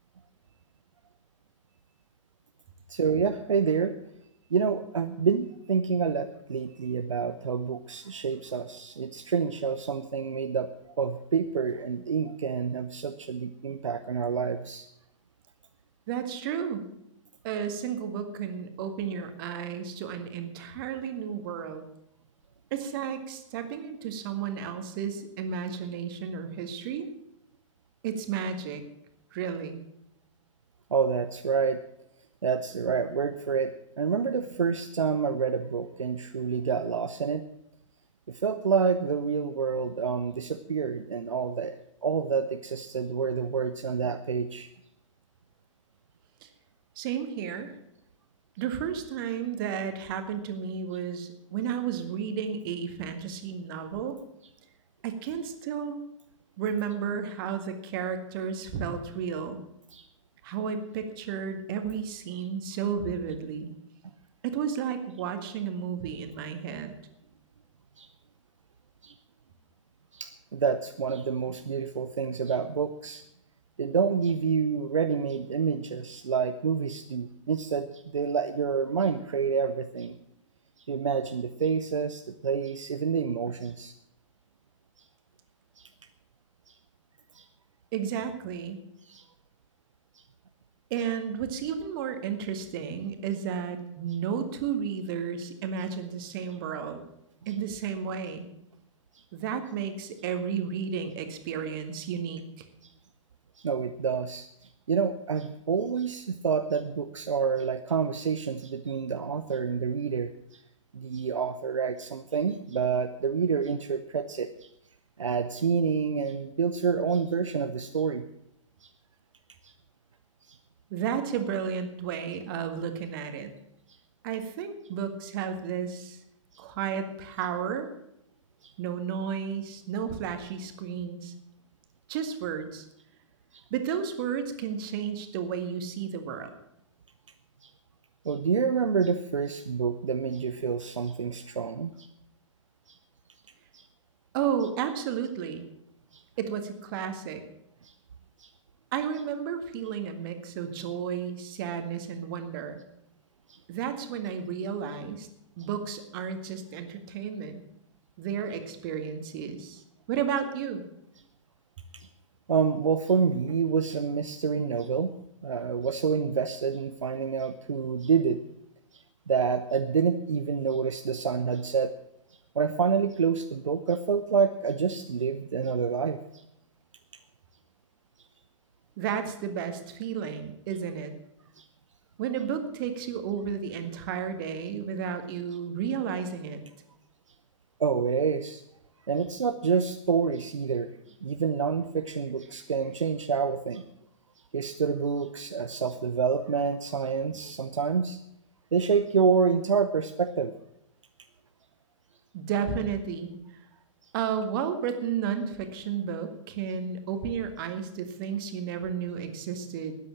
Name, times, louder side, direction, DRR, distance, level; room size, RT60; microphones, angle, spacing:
voice 1, 2.9-3.9 4.5-10.7 11.0-14.9 30.9-31.8 32.4-37.5 38.3-44.7 59.9-60.1 68.0-68.1 69.0-69.1 70.1-73.2 73.8-80.2 80.9-83.9 85.8-85.9 87.3-87.4 89.0-89.2 103.6-104.5 104.9-110.6 110.9-114.7 115.2-118.2 118.8-118.9 119.6-119.7 120.5-120.6 128.6-128.7 133.5-133.6 137.6-137.7 138.2-142.1 142.9-143.0 143.7-143.9 146.1-146.2 147.8-147.9 148.4-148.5 153.5-153.6 161.9-162.1 162.5-165.1 165.4-168.4 168.9-171.9 172.5-176.4 181.6-181.7 187.8-188.6 189.1-190.9 191.2-193.8 194.5-198.2 198.7-200.5, right 6 dB, 75° right, 9 dB, 0.7 m, -28 dB
voice 2, 16.1-16.9 17.4-21.9 22.7-27.1 28.0-28.8 29.3-29.8 46.4-46.5 47.0-47.7 48.6-54.2 55.0-56.0 56.6-59.6 60.4-63.7 64.4-66.9 87.9-88.8 90.9-97.0 97.5-98.5 99.3-102.4 120.9-123.5 124.2-126.2 126.6-127.9 128.8-131.3 132.1-132.9 133.7-136.5 144.3-145.7 146.4-147.4 148.9-152.8 153.7-155.3 155.6-157.6 158.2-159.8 160.1-160.8 179.0-181.1 182.2-186.6 202.3-203.4 204.1-209.9, right 7 dB, 45° right, 7 dB, 1.9 m, -32 dB
13.0 x 9.7 x 7.3 m, 0.81 s
figure-of-eight pair, 105°, 16 cm